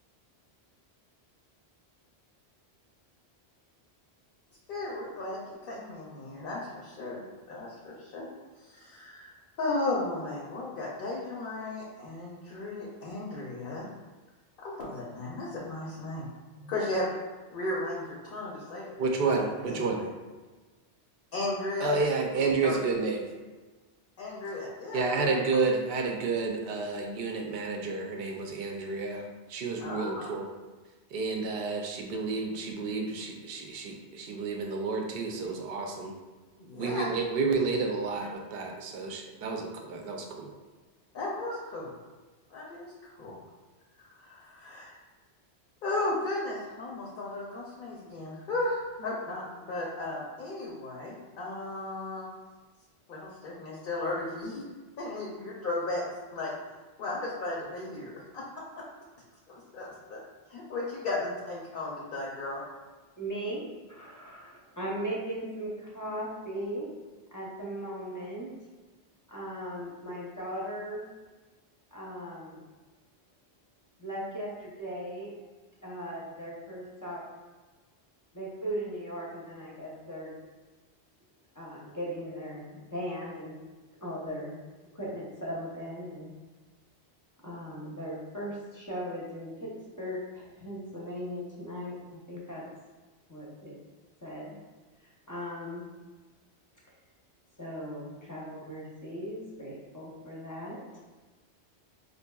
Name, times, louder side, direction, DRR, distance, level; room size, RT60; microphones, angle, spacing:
voice 1, 4.7-7.2 7.5-8.3 8.7-9.3 9.6-13.9 14.6-16.3 16.6-17.1 17.5-19.9 21.3-21.9 22.3-22.7 24.2-25.6 29.8-30.3 36.6-37.1 41.1-42.0 42.5-43.4 44.0-44.9 45.8-52.3 53.1-54.7 55.0-56.0 56.3-56.5 57.0-58.8 59.5-60.2 60.5-62.6, left 2 dB, 60° left, -3 dB, 0.7 m, -35 dB
voice 2, 19.0-20.0 21.8-23.3 24.9-29.2 29.5-30.5 31.1-36.1 36.7-40.5, right 4 dB, 65° right, 2 dB, 0.7 m, -30 dB
voice 3, 63.2-66.9 67.3-68.5 69.3-71.0 71.9-72.6 74.0-75.3 75.8-77.2 78.3-80.3 81.5-83.6 84.0-84.6 84.9-86.3 87.4-89.7 90.0-91.9 92.3-92.6 93.3-93.8 94.2-94.6 95.3-95.9 97.6-101.0, equal, 20° left, -5 dB, 0.6 m, -38 dB
4.5 x 2.6 x 2.2 m, 1.3 s
omnidirectional pair, 1.1 m